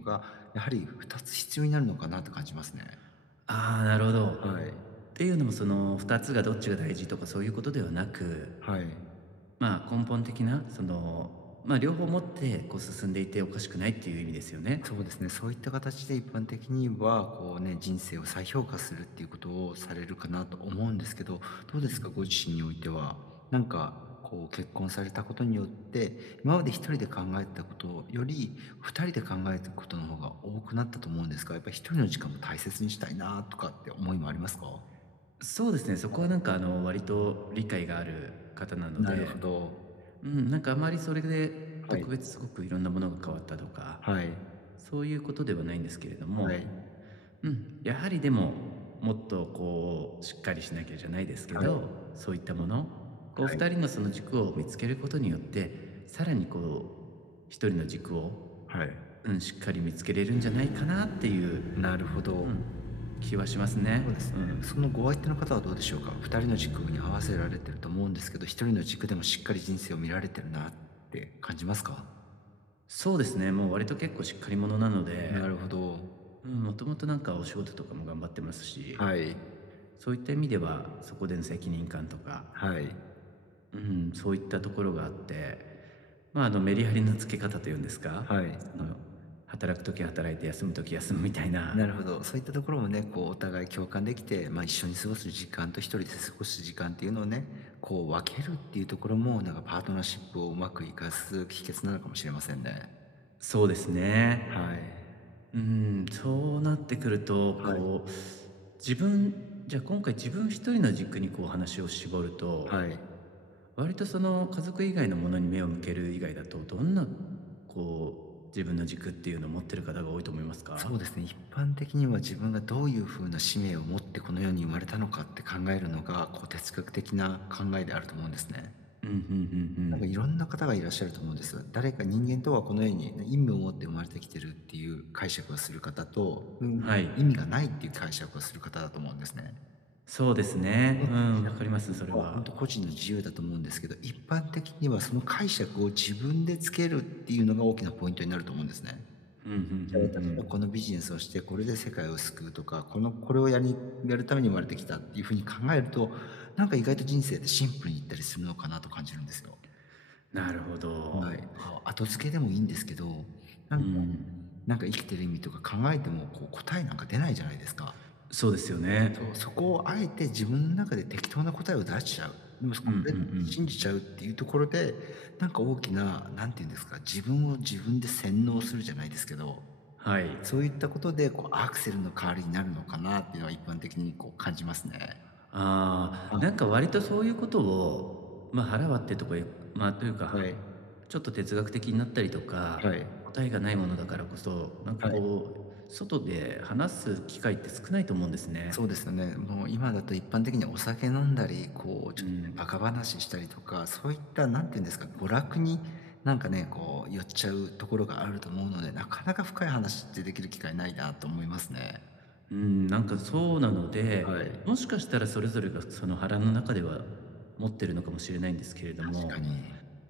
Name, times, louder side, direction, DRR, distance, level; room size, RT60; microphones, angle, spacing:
voice 1, 0.0-2.9 4.4-4.8 8.6-9.0 14.8-23.2 23.5-23.9 24.3-34.8 36.1-36.3 39.0-39.8 41.9-42.1 44.0-44.4 46.4-46.7 51.5-51.8 53.4-53.6 58.7-59.0 61.7-62.6 64.0-64.3 64.6-70.7 71.1-72.0 75.3-76.1 78.9-79.4 82.5-83.0 88.2-88.6 91.7-102.9 104.5-105.1 107.6-107.8 112.7-113.0 120.8-128.7 129.9-136.9 137.2-139.6 141.0-141.1 141.9-149.0 149.9-159.6 161.1-164.0 164.7-167.9 169.2-172.3 172.6-173.1 173.5-179.6 180.5-185.1 186.3-186.4 190.3-190.6 192.8-193.1 195.0-195.2 198.7-202.1 202.6-212.0 214.2-214.5 219.0-219.8, left 4 dB, 80° left, 16 dB, 0.7 m, -32 dB
voice 2, 3.5-4.4 5.2-8.5 9.6-11.3 11.6-14.8 21.9-22.0 35.4-38.3 38.6-39.3 40.2-41.5 42.1-42.2 42.5-44.0 44.9-46.6 47.4-48.6 49.0-51.9 52.2-52.9 53.4-55.7 56.1-56.8 57.6-58.3 59.2-61.6 62.4-62.6 63.2-64.1 64.3-64.6 72.9-75.4 76.4-79.0 80.0-82.4 83.7-85.6 86.3-88.3 88.7-88.9 89.5-91.8 103.4-104.4 105.5-108.4 108.8-109.4 109.7-112.7 113.8-117.1 117.7-118.2 118.5-120.9 129.0-130.0 136.8-137.1 140.1-142.4 149.4-150.4 159.9-161.4 163.8-164.2 167.9-169.1 172.8-173.5 180.0-180.4 185.5-188.0 188.5-189.5 189.7-190.4 191.1-192.8 193.3-195.4 195.9-198.7 202.2-202.6 212.5-214.3 214.6-217.0 217.6-219.4, right 2 dB, 65° right, 12 dB, 1.0 m, -30 dB
sound 1, 60.3-67.6, left 1 dB, 60° left, 1.3 m, -36 dB
30.0 x 28.0 x 4.9 m, 2.7 s
head